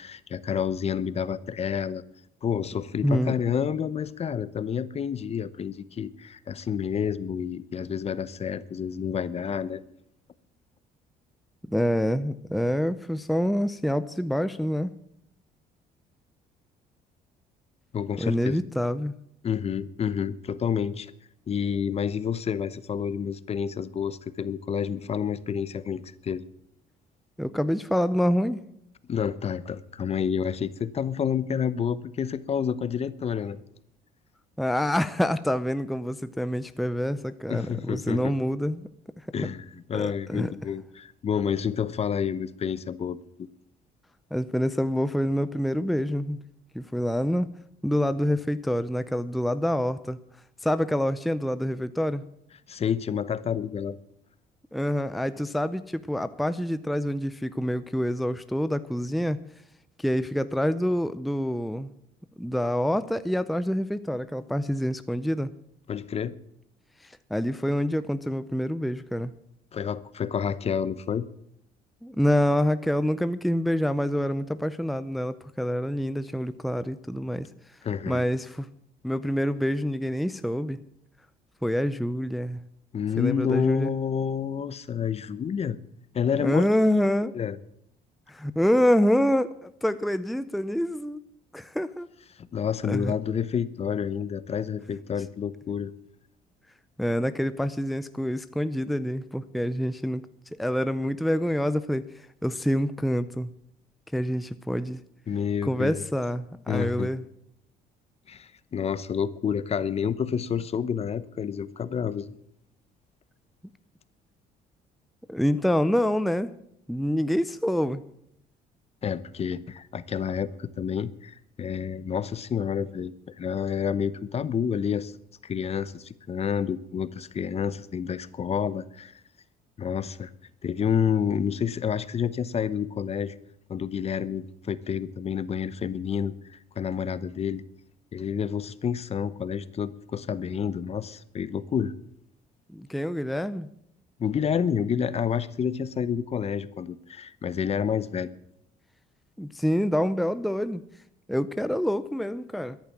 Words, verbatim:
que a Carolzinha não me dava trela. Pô, eu sofri pra Hum. caramba, mas, cara, também aprendi. Aprendi que é assim mesmo e, e às vezes vai dar certo, às vezes não vai dar, né? É, é, são assim, altos e baixos, né? Pô, com É certeza. inevitável. Uhum, uhum, totalmente. E, mas e você, vai? Você falou de umas experiências boas que você teve no colégio, me fala uma experiência ruim que você teve. Eu acabei de falar de uma ruim. Não, tá, então, calma aí. Eu achei que você tava falando que era boa porque você causou com a diretora, né? Ah, tá vendo como você tem a mente perversa, cara? Você não muda. Ai, muito bom. Bom, mas então fala aí uma experiência boa. A experiência boa foi no meu primeiro beijo, que foi lá no, do lado do refeitório, naquela, do lado da horta. Sabe aquela hortinha do lado do refeitório? Sei, tinha uma tartaruga lá. Aham. Aí tu sabe, tipo, a parte de trás onde fica meio que o exaustor da cozinha, que aí fica atrás do, do, da horta e atrás do refeitório, aquela partezinha escondida. Pode crer? Ali foi onde aconteceu meu primeiro beijo, cara. Foi, Ra- foi com a Raquel, não foi? Não, a Raquel nunca me quis me beijar, mas eu era muito apaixonado nela porque ela era linda, tinha olho claro e tudo mais. Uhum. Mas fu- meu primeiro beijo ninguém nem soube. Foi a Júlia. Você lembra da Júlia? Nossa, a Júlia? Ela era mó Aham, tímida. aham. Tu acredita nisso? Nossa, do lado do refeitório ainda, atrás do refeitório, que loucura. É, naquele partezinho esco- escondido ali, porque a gente não. Ela era muito vergonhosa. Eu falei, eu sei um canto que a gente pode Meu Deus. conversar. Aí eu, Aham. le- Nossa, loucura, cara. E nenhum professor soube na época, eles iam ficar bravos. Então, não, né? Ninguém soube. É, porque aquela época também, é, nossa senhora, velho, era, era meio que um tabu ali, as, as crianças ficando com outras crianças dentro da escola. Nossa, teve um, não sei se, eu acho que você já tinha saído do colégio, quando o Guilherme foi pego também no banheiro feminino com a namorada dele. Ele levou suspensão, o colégio todo ficou sabendo. Nossa, foi loucura. Quem, o Guilherme? O Guilherme, o Guilherme, ah, eu acho que você já tinha saído do colégio quando, mas ele era mais velho. Sim, dá um belo doido. Eu que era louco mesmo, cara.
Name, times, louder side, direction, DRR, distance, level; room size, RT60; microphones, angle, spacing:
voice 1, 0.0-2.0 2.4-9.8 17.9-18.6 19.4-21.1 21.5-26.4 29.1-33.6 37.5-38.3 39.3-43.2 52.7-54.0 65.9-66.4 69.7-71.3 77.8-78.2 82.9-85.8 86.1-86.7 87.3-87.6 92.5-95.9 105.3-106.0 106.7-107.1 108.3-112.4 119.0-125.1 125.4-129.1 129.8-130.3 130.6-133.3 133.7-136.3 136.8-137.6 138.1-141.9 144.2-148.3, left 7 dB, 35° left, 16 dB, 0.8 m, -29 dB
voice 2, 3.0-3.3 11.7-14.9 18.2-19.1 27.4-28.6 34.6-38.9 39.4-39.5 39.9-40.5 44.3-46.4 46.7-47.5 47.8-50.2 50.6-52.2 54.7-59.4 60.0-61.9 62.4-65.5 67.0-69.3 72.0-77.5 78.1-78.7 79.0-80.8 81.6-82.6 83.2-83.9 86.4-87.3 88.3-91.2 91.5-92.1 92.9-93.1 97.0-100.3 100.6-103.5 104.1-105.0 105.6-107.2 115.3-116.5 116.9-118.0 142.7-143.7 149.4-150.8 151.3-152.8, equal, ahead, 12 dB, 0.5 m, -26 dB
14.0 x 10.5 x 7.3 m, 0.74 s
cardioid pair, 110°, 17 cm